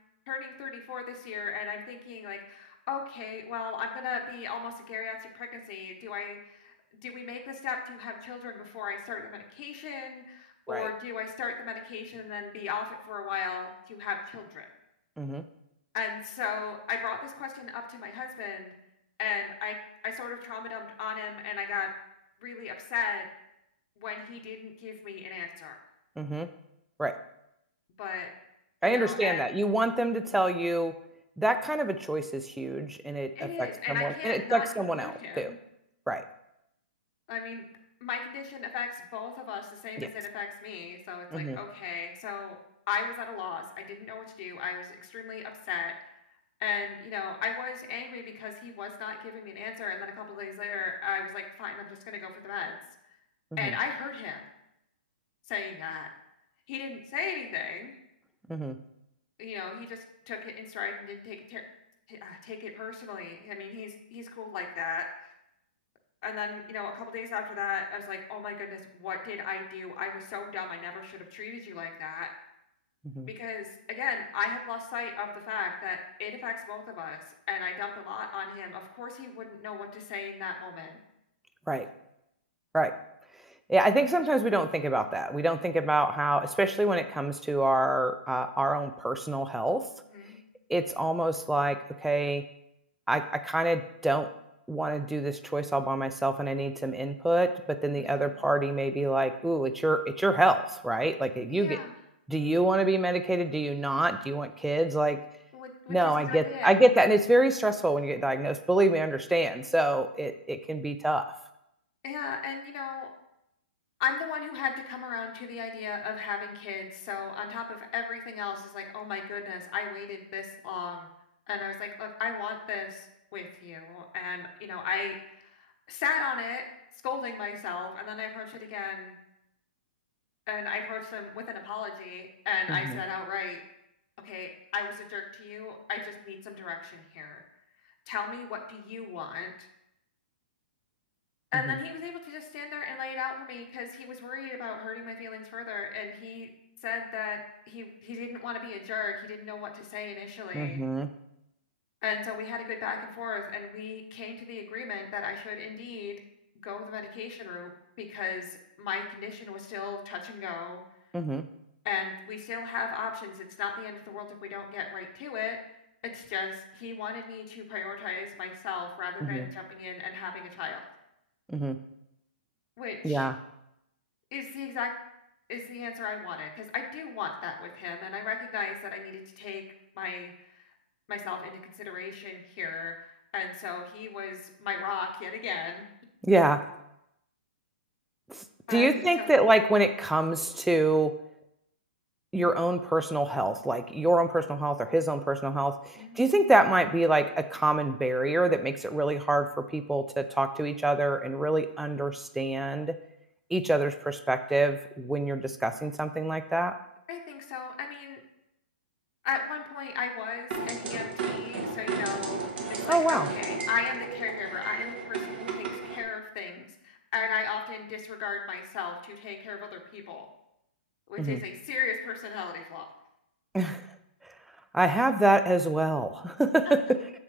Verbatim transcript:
turning thirty-four this year, and I'm thinking like, okay, well, I'm gonna be almost a geriatric pregnancy. Do I do we make the step to have children before I start the medication, or Right. do I start the medication and then be off it for a while to have children? Mhm. And so I brought this question up to my husband, and I I sort of trauma dumped on him, and I got really upset when he didn't give me an answer. Mhm. Right. But, I you know, understand and that. You want them to tell you that kind of a choice is huge, and it It is, affects and I someone and it can't affects not someone include else too. him. Right. I mean, my condition affects both of us the same as it Yes. affects me, so it's like, Mhm. okay. So I was at a loss. I didn't know what to do. I was extremely upset. And, you know, I was angry because he was not giving me an answer. And then a couple days later, I was like, fine, I'm just going to go for the meds. And Mhm. I heard him saying that. He didn't say anything. Mhm. You know, he just took it in stride and didn't take it ter- t- uh, take it personally. I mean, he's he's cool like that. And then, you know, a couple days after that, I was like, oh my goodness, what did I do? I was so dumb. I never should have treated you like that. Mhm. Because again, I had lost sight of the fact that it affects both of us. And I dumped a lot on him. Of course, he wouldn't know what to say in that moment. Right. Right. Yeah, I think sometimes we don't think about that. We don't think about how, especially when it comes to our uh, our own personal health, Hmm. it's almost like, okay, I, I kind of don't want to do this choice all by myself, and I need some input. But then the other Hmm. party may be like, "Ooh, it's your it's your health, right? Like, if you get, Yeah, do you want to be medicated? Do you not? Do you want kids? Like, which, which no, is I exactly get I it. get that, and it's very stressful when you get diagnosed. Believe me, I understand. So it it can be tough. Yeah, and you know, I'm the one who had to come around to the idea of having kids. So on top of everything else, it's like, oh my goodness, I waited this long. And I was like, look, I want this with you. And, you know, I sat on it, scolding myself, and then I approached it again. And I approached him with an apology. And I said Mhm. outright, okay, I was a jerk to you. I just need some direction here. Tell me, what do you want? And then Mhm. he was able to just stand there and lay it out for me because he was worried about hurting my feelings further. And he said that he he didn't want to be a jerk. He didn't know what to say initially. Mhm. And so we had a good back and forth, and we came to the agreement that I should indeed go the medication route because my condition was still touch and go, Mhm. and we still have options. It's not the end of the world if we don't get right to it. It's just he wanted me to prioritize myself rather than Mhm. jumping in and having a child, Mhm. which Yeah. is the exact is the answer I wanted, because I do want that with him, and I recognize that I needed to take my myself into consideration here, and so he was my rock yet again, Yeah. S Do you and think so that, like, when it comes to your own personal health, like your own personal health or his own personal health, do you mhm. think that might be like a common barrier that makes it really hard for people to talk to each other and really understand each other's perspective when you're discussing something like that? I think so. I mean, at one point I was an E M T, so, you know, it's Oh, like, wow. okay, I am the caregiver, I am the person who takes care of things, and I often disregard myself to take care of other people, which is Mhm. a serious personality flaw. I have that as well.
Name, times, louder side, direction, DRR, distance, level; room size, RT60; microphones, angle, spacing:
voice 1, 0.3-6.7 7.0-14.6 15.9-18.7 19.2-19.7 20.0-21.9 22.4-23.3 24.0-25.7 28.0-28.3 28.8-29.5 33.3-35.6 37.3-37.6 38.0-42.6 42.9-45.9 46.6-52.8 53.6-54.4 55.5-56.1 56.7-57.9 59.4-61.6 62.1-65.3 66.2-72.3 73.3-81.0 90.1-90.4 98.0-98.4 101.5-101.9 105.5-106.7 112.0-113.1 114.0-121.1 121.5-123.1 123.3-126.6 127.0-129.2 130.5-133.6 134.2-137.4 138.1-139.7 141.5-146.5 146.8-147.4 147.7-150.8 152.0-156.2 156.6-157.7 158.0-160.8 161.8-165.6 166.0-170.8 172.8-173.3 174.3-174.9 175.5-179.6 179.9-180.6 181.1-183.1 183.3-185.8 188.7-189.3 196.0-196.3 207.1-208.2 209.2-212.4 212.8-220.3 221.1-222.9, left 7 dB, 45° left, 2 dB, 1.1 m, -36 dB
voice 2, 26.2-26.5 27.0-27.2 28.8-30.9 31.4-35.5 36.1-36.2 40.0-40.1 41.3-41.6 53.5-53.7 58.5-58.8 73.1-73.3 81.7-81.9 82.7-82.9 83.7-89.9 90.7-92.4 93.1-94.3 94.7-101.8 102.3-105.2 105.9-111.3 132.7-133.0 150.5-151.1 161.1-161.4 169.2-169.5 171.5-171.8 173.0-173.3 186.2-186.6 188.3-191.2 192.3-203.0 203.5-206.7 212.9-213.3 221.2-221.4 223.5-223.9 224.7-227.0, right 1 dB, 5° right, 10 dB, 0.4 m, -26 dB
sound 1, 210.5-216.0, right 4 dB, 75° right, 1.7 m, -34 dB
7.1 x 6.7 x 3.3 m, 0.80 s
hypercardioid pair, 140°, 6 cm